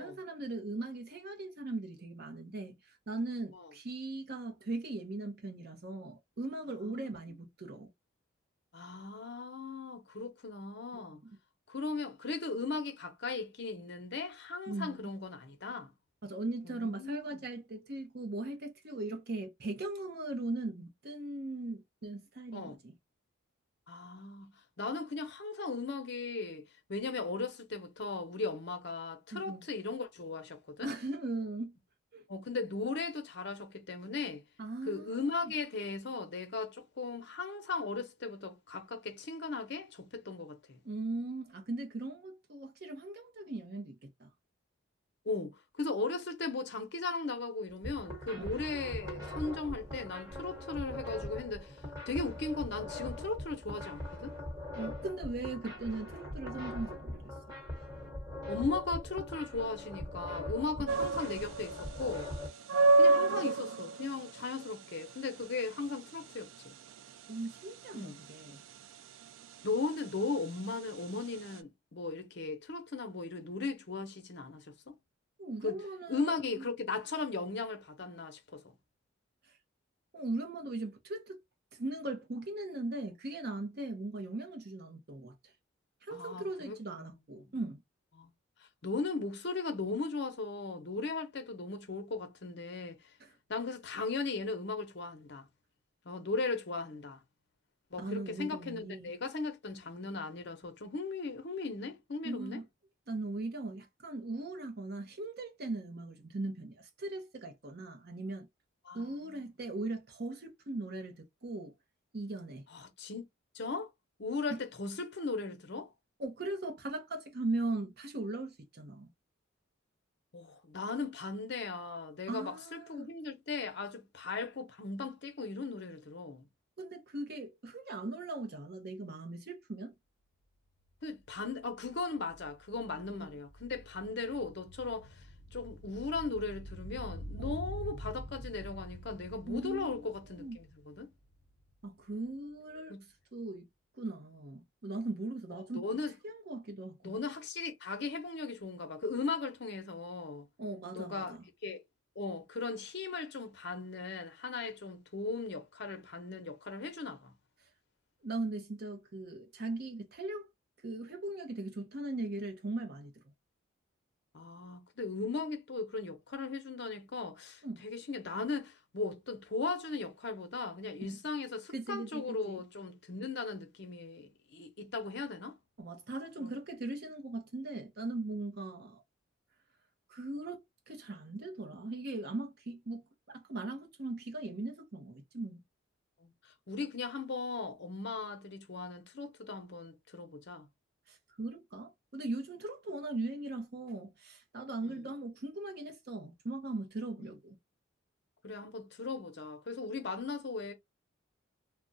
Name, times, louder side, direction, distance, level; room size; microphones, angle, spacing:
voice 1, 0.0-2.7 3.1-7.9 10.9-11.2 14.7-15.1 16.2-22.9 29.3-29.6 30.8-31.8 32.1-32.2 34.6-35.5 40.8-44.3 48.4-48.6 54.7-57.5 61.2-61.3 67.3-68.6 75.4-76.6 80.1-81.4 81.7-85.3 86.0-87.8 93.2-93.3 98.0-99.1 102.2-102.6 103.1-108.5 108.9-111.7 112.1-112.6 114.5-114.6 116.2-119.1 122.3-123.1 126.8-129.9 133.1-133.3 137.4-137.6 139.5-140.6 141.8-142.9 143.3-143.7 144.0-145.9 146.2-147.1 150.6-151.5 158.2-160.5 160.8-163.1 167.6-167.8 171.0-171.2 171.7-172.6 175.8-179.0 180.1-185.6 191.1-197.6, right 2 dB, 50° right, 0.7 m, -39 dB
voice 2, 8.7-11.2 11.7-15.9 16.6-17.2 22.5-22.8 23.9-26.6 26.9-30.9 32.3-34.4 34.9-40.8 45.3-54.3 58.5-62.3 63.0-66.7 67.9-68.2 69.6-75.0 75.6-75.8 76.1-78.6 86.1-87.1 87.4-87.5 88.2-88.3 88.8-93.0 93.5-95.5 96.0-97.2 97.9-102.6 108.9-109.4 112.7-113.3 113.5-113.9 114.2-115.9 120.3-126.5 131.0-135.2 135.5-141.1 142.9-143.0 145.7-146.1 147.0-150.5 150.9-151.4 151.6-151.8 152.2-157.3 164.3-175.6 176.4-176.5 186.2-190.7 194.9-195.0 197.2-197.3 198.4-200.7, left 4 dB, 55° left, 0.7 m, -37 dB
sound 1, 47.7-62.5, left 1 dB, 15° right, 1.3 m, -42 dB
sound 2, 60.9-71.6, right 3 dB, 75° right, 0.3 m, -31 dB
Large Low Rumble, 131.0-131.1 131.4-141.7 142.0-142.1, equal, 30° left, 0.9 m, -47 dB
2.3 x 2.2 x 3.8 m
head